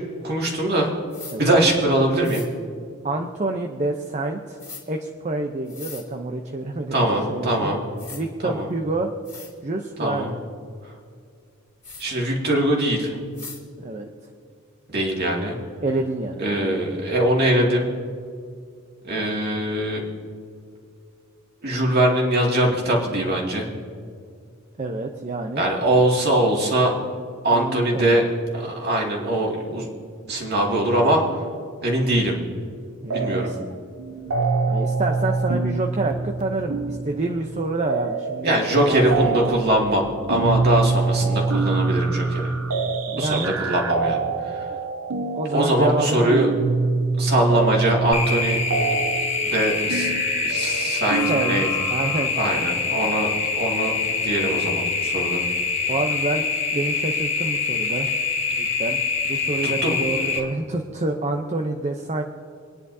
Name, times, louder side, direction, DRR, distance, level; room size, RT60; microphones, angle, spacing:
voice 1, 0.2-0.9 1.4-2.5 6.9-7.8 8.4-8.7 10.0-10.3 12.0-13.1 14.9-15.6 16.4-17.9 19.0-20.0 21.6-23.7 25.6-26.9 27.4-28.3 28.5-29.9 30.3-31.2 31.8-32.3 33.1-33.5 38.4-42.5 43.1-44.6 45.5-46.5 47.2-48.6 49.4-50.1 50.4-51.7 52.4-53.9 54.2-55.4 59.6-60.0, right 1 dB, 50° right, -1 dB, 2.3 m, -22 dB
sound 1, 1.1-1.4 2.2-2.5 4.6-4.8 5.7-6.0 7.5-7.6 8.0-8.2 8.9-9.0 9.2-9.5 11.8-12.0 13.3-13.6, left 4 dB, 15° left, 3.0 m, -39 dB
voice 2, 3.0-4.6 4.9-7.0 7.3-7.8 8.1-9.1 9.6-10.4 13.8-14.1 15.8-17.0 24.8-25.7 27.5-28.2 33.0-33.7 34.7-38.6 38.9-39.5 43.1-43.6 44.7-44.8 45.3-46.6 51.2-51.6 51.9-52.3 55.9-56.5 56.7-58.1 58.5-62.2, right 2 dB, 35° right, 3 dB, 0.7 m, -27 dB
sound 2, 33.1-33.7 34.0-52.3, right 3 dB, 75° right, 0.7 m, -25 dB
sound 3, 48.1-60.4, left 4 dB, 30° left, 1.5 m, -25 dB
26.5 x 10.5 x 2.7 m, 2.2 s
head